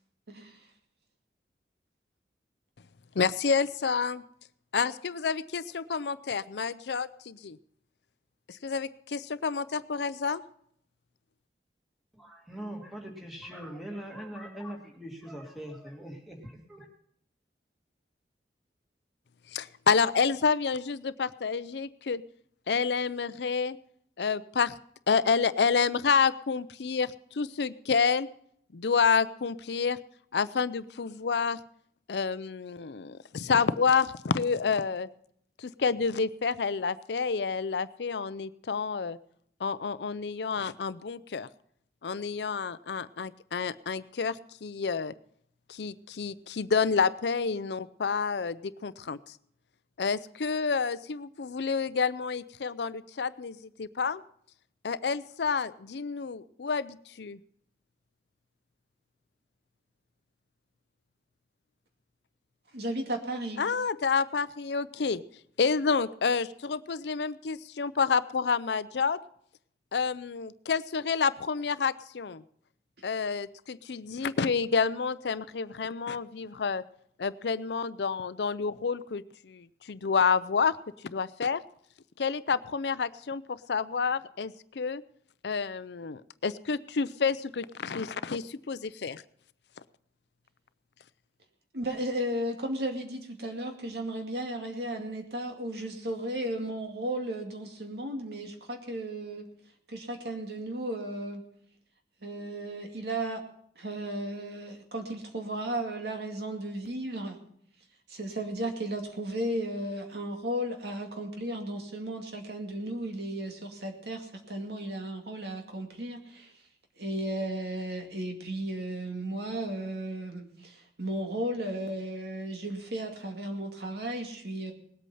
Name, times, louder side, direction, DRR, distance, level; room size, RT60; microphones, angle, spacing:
voice 1, 0.3-0.6 62.7-63.7 91.7-99.5 99.9-101.4 102.2-103.4 103.8-107.4 108.1-116.5 117.0-124.7, right 1 dB, 75° right, 3 dB, 2.3 m, -35 dB
voice 2, 3.2-4.2 4.7-7.6 8.6-10.4 19.5-22.2 22.7-23.8 24.2-24.7 25.1-28.3 28.7-30.0 30.3-31.6 32.1-35.1 35.6-39.2 39.6-41.5 42.0-45.1 45.7-49.2 50.0-54.2 54.8-57.4 63.6-65.2 65.6-69.2 69.9-72.4 73.0-76.8 77.2-80.8 81.0-81.6 82.2-85.0 85.4-89.2, left 5 dB, 80° left, 15 dB, 0.5 m, -29 dB
voice 3, 12.1-16.9, equal, ahead, 1 dB, 2.2 m, -42 dB
19.5 x 8.3 x 5.6 m, 0.67 s
head